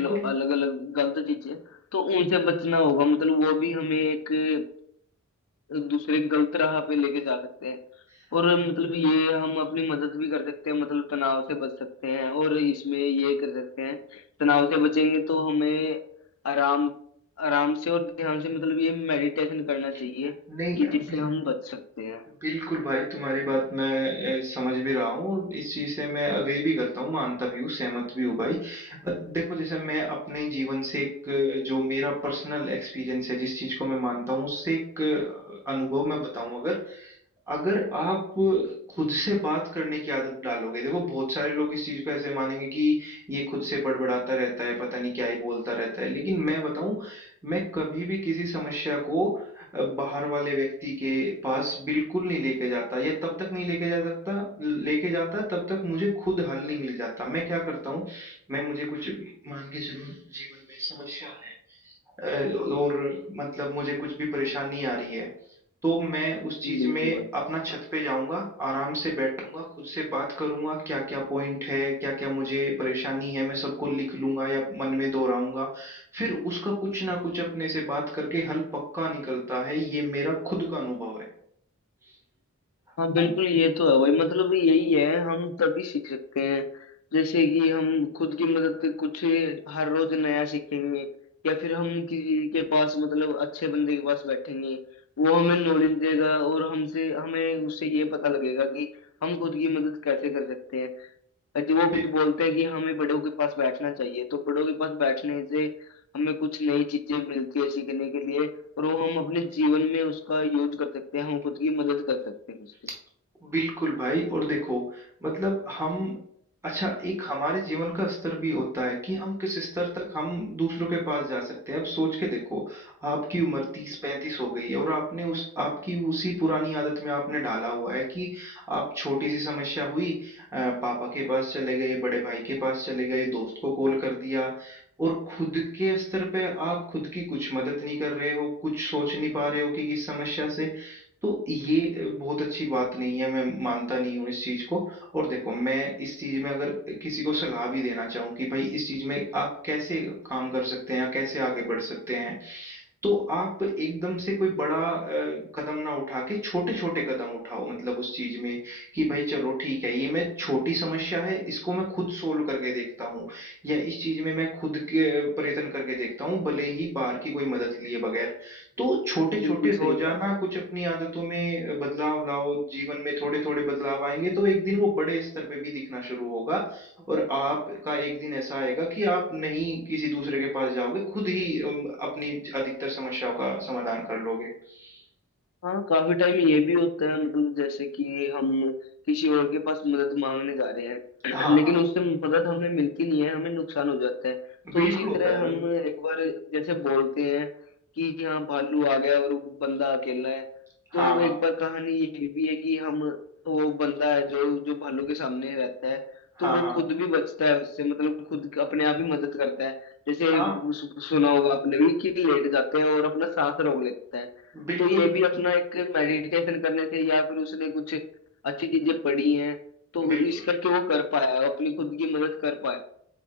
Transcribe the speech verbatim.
अलग-अलग गलत चीज़ें, तो उनसे बचना होगा मतलब वो भी हमें एक दूसरे गलत राह पे लेके जा सकते हैं। और मतलब ये हम अपनी मदद भी कर सकते हैं मतलब तनाव से बच सकते हैं और इसमें ये कर सकते हैं, तनाव से बचेंगे तो हमें आराम आराम से और ध्यान से मतलब ये मेडिटेशन करना चाहिए कि नहीं, जिससे हम बच सकते हैं। बिल्कुल भाई, तुम्हारी बात मैं अ, समझ भी रहा हूँ। इस चीज़ से मैं अग्री भी करता हूँ, मानता भी हूँ, सहमत भी हूँ भाई। अ, देखो, जैसे मैं अपने जीवन से एक अ, जो मेरा पर्सनल एक्सपीरियंस है, जिस चीज़ को मैं मानता हूँ, उससे एक अ, अनुभव मैं बताऊँ अगर अगर आप खुद से बात करने की आदत डालोगे, देखो बहुत सारे लोग इस चीज को ऐसे मानेंगे कि ये खुद से बड़बड़ाता रहता है, पता नहीं क्या ही बोलता रहता है, लेकिन मैं बताऊं, मैं कभी भी किसी समस्या को अ, बाहर वाले व्यक्ति के पास बिल्कुल नहीं लेके जाता, या तब तक नहीं लेके जा सकता लेके जाता तब तक मुझे खुद हल नहीं मिल जाता। मैं क्या करता हूँ, मैं मुझे कुछ मान के चलो जीवन में समस्या है, अ, और मतलब मुझे कुछ भी परेशानी आ रही है, तो मैं उस चीज बिल्कुल में भाई। अपना छत पे जाऊंगा, आराम से बैठूंगा, खुद से बात करूंगा, क्या क्या पॉइंट है, क्या क्या मुझे परेशानी है, मैं सबको लिख लूंगा या मन में दोहराऊंगा। फिर उसका कुछ ना कुछ अपने से बात करके हल पक्का निकलता है, ये मेरा खुद का अनुभव है। हाँ बिल्कुल ये तो है भाई मतलब यही है हम तभी सीख सकते हैं जैसे कि हम खुद की मदद से कुछ हर रोज नया सीखेंगे या फिर हम किसी के पास मतलब अच्छे बंदे के पास बैठेंगे वो हमें नॉलेज देगा और हमसे हमें उससे ये पता लगेगा कि हम खुद की मदद कैसे कर सकते हैं। जो वो खुद बोलते हैं कि हमें बड़ों के पास बैठना चाहिए तो बड़ों के पास बैठने से हमें कुछ नई चीजें मिलती है सीखने के लिए और वो हम अपने जीवन में उसका यूज कर सकते हैं हम खुद की मदद कर सकते हैं उससे। बिल्कुल भाई, और देखो, मतलब हम, अच्छा, एक हमारे जीवन का स्तर भी होता है कि हम किस स्तर तक हम दूसरों के पास जा सकते हैं। अब सोच के देखो, आपकी उम्र तीस पैंतीस हो गई है और आपने उस आपकी उसी पुरानी आदत में आपने डाला हुआ है कि आप, छोटी सी समस्या हुई, अ, पापा के पास चले गए, बड़े भाई के पास चले गए, दोस्त को कॉल कर दिया, और खुद के स्तर पे आप खुद की कुछ मदद नहीं कर रहे हो, कुछ सोच नहीं पा रहे हो कि किस समस्या से, तो ये बहुत अच्छी बात नहीं है, मैं मानता नहीं हूँ इस चीज को। और देखो, मैं इस चीज में अगर किसी को सलाह भी देना चाहूँ कि भाई इस चीज में आप कैसे काम कर सकते हैं या कैसे आगे बढ़ सकते हैं, तो आप एकदम से कोई बड़ा अ, कदम ना उठा के छोटे छोटे कदम उठाओ, मतलब उस चीज में कि भाई चलो ठीक है, ये मैं छोटी समस्या है, इसको मैं खुद सोल्व करके देखता हूँ, या इस चीज में मैं खुद के प्रयत्न करके देखता हूँ, भले ही बाहर की कोई मदद लिए बगैर। तो छोटे बिल्कुल छोटे सही कहा। रोजाना कुछ अपनी आदतों में बदलाव लाओ, जीवन में थोड़े थोड़े बदलाव आएंगे तो एक दिन वो बड़े स्तर पे भी दिखना शुरू होगा, और आपका एक दिन ऐसा आएगा कि आप नहीं किसी दूसरे के पास जाओगे, खुद ही अम, अपनी अधिकतर समस्याओं का समाधान कर लोगे। हाँ काफी टाइम ये भी होता है मतलब जैसे कि हम किसी और के पास मदद मांगने जा रहे हैं लेकिन हाँ, उससे मदद हमें मिलती नहीं है हमें नुकसान हो जाता है। तो उसी बिल्कुल होता है तरह भाई। हम एक बार जैसे बोलते हैं कि यहाँ भालू आ गया और वो बंदा अकेला है हाँ तो हाँ, एक बार कहानी ये भी है कि हम वो बंदा है जो जो भालू के सामने रहता है तो हाँ वो हाँ, खुद भी बचता है उससे मतलब खुद अपने आप ही मदद करता है। जैसे हाँ, सु- सुना होगा आपने भी कि लेट जाते हैं और अपना सांस रोक लेता है। तो ये बिल्कुल, भी अपना एक मेडिटेशन करने से या फिर उसने कुछ अच्छी चीजें पढ़ी हैं तो इस बिल्कुल, करके वो कर पाया अपनी खुद की मदद कर पाया।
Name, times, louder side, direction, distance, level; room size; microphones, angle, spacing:
voice 1, 0.0-1.6 1.9-4.6 5.7-7.8 8.3-11.7 12.0-16.0 16.4-16.9 17.4-20.3 20.8-22.3 66.6-67.3 83.0-86.7 87.1-91.1 91.4-94.8 95.2-98.9 99.2-100.9 101.5-105.8 106.1-112.6 169.4-170.2 185.6-188.8 189.1-194.4 194.7-197.5 198.0-200.5 200.9-203.2 203.5-206.0 206.4-209.8 210.1-214.3 214.8-218.0 218.4-219.6 219.9-222.8, left 4 dB, 80° left, 0.5 m, -25 dB
voice 2, 20.2-21.2 22.4-37.2 37.5-65.3 65.8-81.3 83.2-83.3 101.9-102.0 113.4-116.2 116.6-185.0 191.3-191.8 194.6-195.6 200.9-201.4 206.4-206.8 210.3-210.5 214.5-215.1 220.0-220.4, equal, 15° right, 1.1 m, -29 dB
4.8 x 4.4 x 2.5 m
head